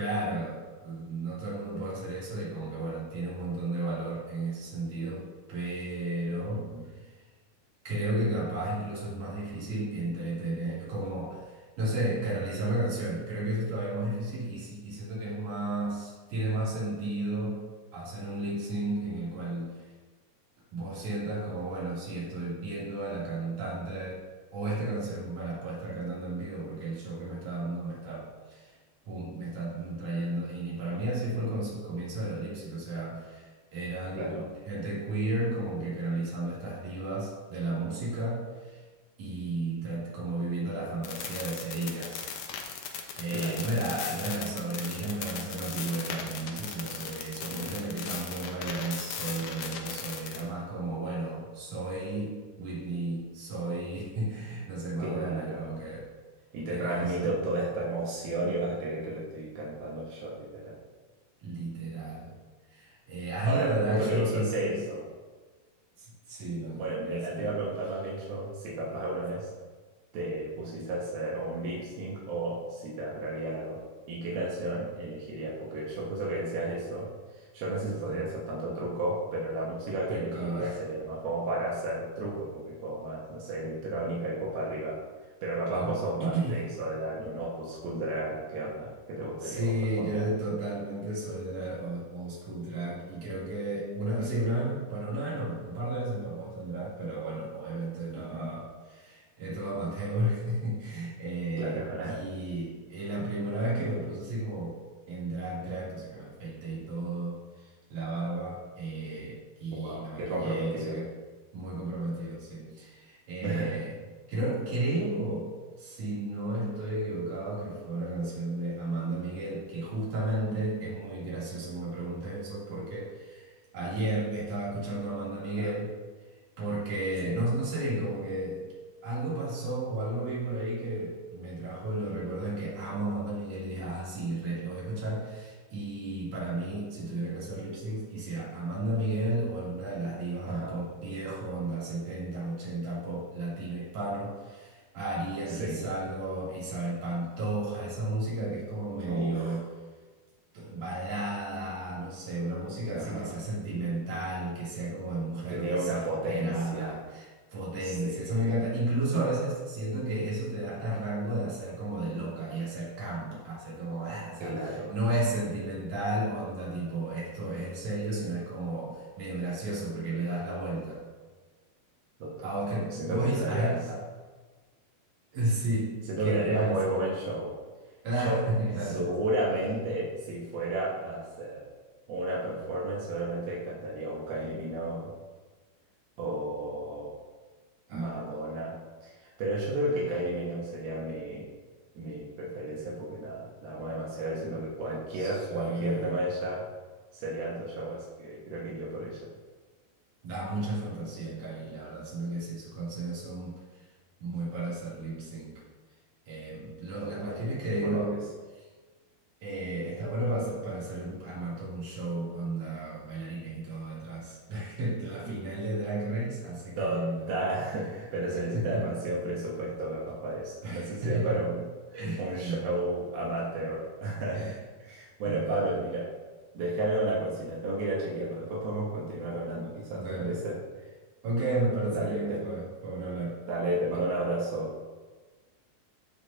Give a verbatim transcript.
Claro, no todo el mundo puede hacer eso y como que bueno, tiene un montón de valor en ese sentido, pero creo que capaz incluso es más difícil entretener, como, no sé, canalizar la canción. Creo que eso es todavía más difícil y, si- y siento que es más, tiene más sentido hacer un lip sync en el cual vos sientas como, bueno, sí, estoy viendo a la cantante o esta canción me la puede estar cantando en vivo porque el show que me está dando me está pum, me está trayendo. Y para mí así fue el conce- comienzo de los Lipstick, o sea, eran Claro. gente queer como que canalizando estas divas de la música y tra- como viviendo la fantasía de ser ellas. Eh, no Claro. era, no era sobre mí, no era sobre la pirueta, realmente, sino sobre eso. Mucha crítica muy buena es sobre eso. Era más como, bueno, soy Whitney, soy, no sé, Madonna, como Claro. que Y te era transmito eso, toda esta emoción y vas a creer que te estoy cantando yo, literal. literal. Eh, ¿has ido a Ahora, drag justo que shows dijiste así? eso, Sí, no, bueno, mira, te iba a decime. preguntar también yo si capaz alguna vez te pusiste a hacer o un lip sync o si te atraería algo. ¿Y qué canción elegirías? Porque yo justo que decías eso, yo no sé si podría hacer tanto truco, pero la música que Truco. elegiría sería más como para hacer trucos, porque es como más, no sé, electrónica y pop arriba. Pero capaz vos sos más de eso, de la new old school drag. ¿Qué onda? ¿Qué te gustaría vos Sí, responder? yo totalmente soy de old, old school drag y creo que una, sí, una vez, bueno, una vez no, un par de veces me he puesto en drag, pero bueno, obviamente Ujú. era eh, todo amateur. Eh, Claro. y, y la primera vez que me puse así como en drag, drag, o sea, que me afeité y todo, la barba eh, y me Wow, qué maquillé, comprometido. sí, muy comprometido, sí. Eh, creo, creo, si no estoy equivocado, que fue una canción de Amanda Miguel, que justamente es muy gracioso que me preguntes eso, porque ayer estaba escuchando a Amanda Miguel, porque no, Sí. no sé, como que algo pasó o algo vi por ahí que me trajo los recuerdos de que amo a Amanda Miguel y dije, ah, sí, re, lo voy a escuchar. Y para mí, si tuviera que hacer lip sync, hiciera Amanda Miguel o alguna de las divas del pop Ajá. viejo, onda setenta ochenta pop latino hispano, haría Sí. quizá algo Isabel Pantoja, esa música que es como medio Uf. balada, no sé, una música así que sea Ajá. sentimental, que sea como de Que mujer tiene una desesperada, potencia. potencia, eso me Sí. encanta. Incluso a veces siento que eso te da hasta rango de hacer como de loca y hacer camp, hacer como, ah, o sea, Claro. no es sentimental, onda tipo, esto es en serio, sino es como medio gracioso porque le das la vuelta. Ah, Total. ok, Siento vos que te has... darías. Sí, Siento que ¿qué, qué darías vas a muy decir? buen show. Ah, Yo gracias. seguramente, si fuera a hacer una performance, seguramente cantaría un Kylie Minogue o Ah, Madonna. Pero yo creo que Kylie Minogue sería mi, mi preferencia porque nada, la amo demasiado y siento que cualquier, cualquier sí. tema de ella sería alto show, así que creo que iría por ella. Da mucha fantasía, Kylie, la verdad. Siento que sí, sus canciones son muy para hacer lip sync. Eh, lo- la cuestión Total, es que diez por digo, diez. eh, está bueno para hacer, para hacer un- armar todo un show, onda, bailarines y todo detrás. La final de Drag Race hace Kylie Minogue. Total, pero se necesita demasiado presupuesto capaz para eso. No sé si da para un, un show amateur. Bueno, Pablo, mira, déjame una cosita, tengo que ir a chequearlo. Después podemos continuar hablando, quizás, ¿te Dale. parece? Ok, me parece Dale, bien, te, fue, fue bueno hablar. dale, te mando un abrazo.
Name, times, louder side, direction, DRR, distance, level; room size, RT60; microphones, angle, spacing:
voice 1, 0.0-6.7 6.9-7.1 7.9-17.6 17.9-19.8 20.7-24.2 24.5-28.7 29.1-38.8 39.2-42.3 42.6-42.8 43.1-56.1 56.7-57.3 61.4-62.4 62.7-64.8 66.0-67.6 78.1-78.3 80.1-80.8 85.7-86.7 89.4-104.8 105.1-111.1 111.5-113.9 114.3-115.5 115.8-126.0 126.6-128.7 129.0-149.7 150.5-171.0 172.4-174.0 175.3-176.8 178.0-179.1 187.9-188.4 195.2-196.3 200.2-203.8 204.2-205.6 206.3-208.2 208.5-208.7 209.4-217.4 218.5-218.9 220.6-221.5 221.9-222.7 224.3-224.6 225.2-225.7 229.9-230.4 231.2-233.4 233.9-234.0, right 2 dB, 60° right, -7 dB, 3.7 m, -33 dB
voice 2, 6.5-6.9 34.2-34.5 43.3-43.7 47.5-48.0 55.0-55.7 56.5-60.8 63.5-65.1 66.7-69.5 70.1-73.8 74.1-85.0 85.4-90.2 98.3-98.5 101.6-102.2 109.7-111.0 113.4-113.8 125.6-125.7 127.2-127.4 140.5-140.8 145.5-145.9 149.1-149.6 152.9-153.4 155.5-157.0 157.8-158.5 164.4-164.9 172.2-172.5 173.0-173.8 176.0-177.6 178.2-178.5 178.8-181.6 182.1-185.1 186.2-187.2 187.9-188.8 189.0-191.5 192.0-196.7 197.1-199.2 207.0-207.4 207.7-208.2 215.2-215.4 216.8-221.6 221.9-224.5 224.8-226.1 226.5-230.6 231.9-232.4 233.5-234.7, right 2 dB, 85° right, -4 dB, 3.1 m, -33 dB
sound 1, 41.0-50.4, left 7 dB, 75° left, 1.9 m, -37 dB
14.5 x 5.0 x 2.6 m, 1.4 s
omnidirectional pair, 4.3 m